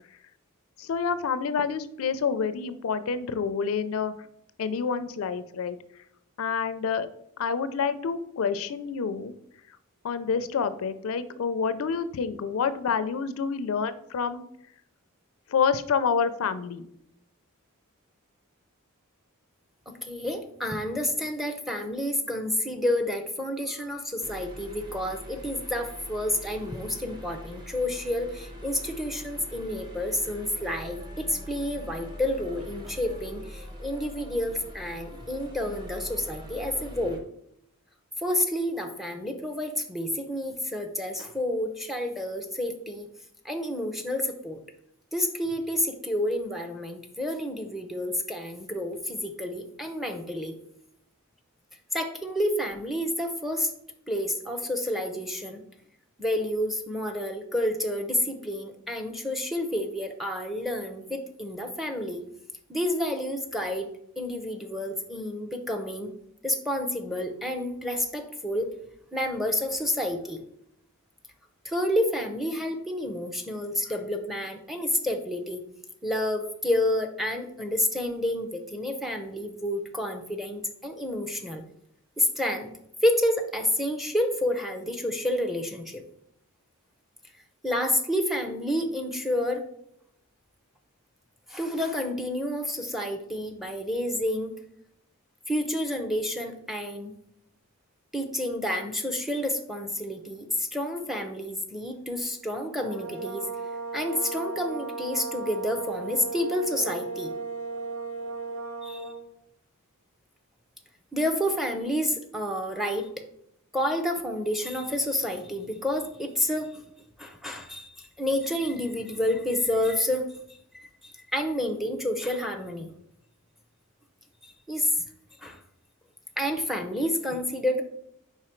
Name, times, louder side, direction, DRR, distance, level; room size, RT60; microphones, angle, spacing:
voice 1, 0.8-4.1 4.6-5.8 6.4-7.1 7.4-9.3 10.0-14.4 15.5-16.8, left 6 dB, 65° left, 13 dB, 0.4 m, -28 dB
voice 2, 20.0-37.2 38.2-43.1 43.4-44.6 45.1-50.6 51.9-53.7 54.1-55.6 56.2-62.2 62.7-63.9 64.2-66.1 66.4-68.7 69.1-70.4 71.6-75.6 76.0-81.6 82.2-82.7 83.0-86.0 87.6-89.6 91.5-94.5 95.5-97.1 98.1-103.5 103.9-107.3 108.8-109.1 111.1-113.1 113.7-116.8 117.2-120.3 120.7-122.9 124.4-125.0 125.4-125.6 126.4-127.8, left 1 dB, ahead, 4 dB, 0.6 m, -29 dB
sound 1, 24.2-37.2, equal, 20° right, 1.1 m, -43 dB
sound 2, 102.6-109.3, right 4 dB, 65° right, 1.4 m, -35 dB
4.8 x 4.6 x 4.4 m, 0.73 s
head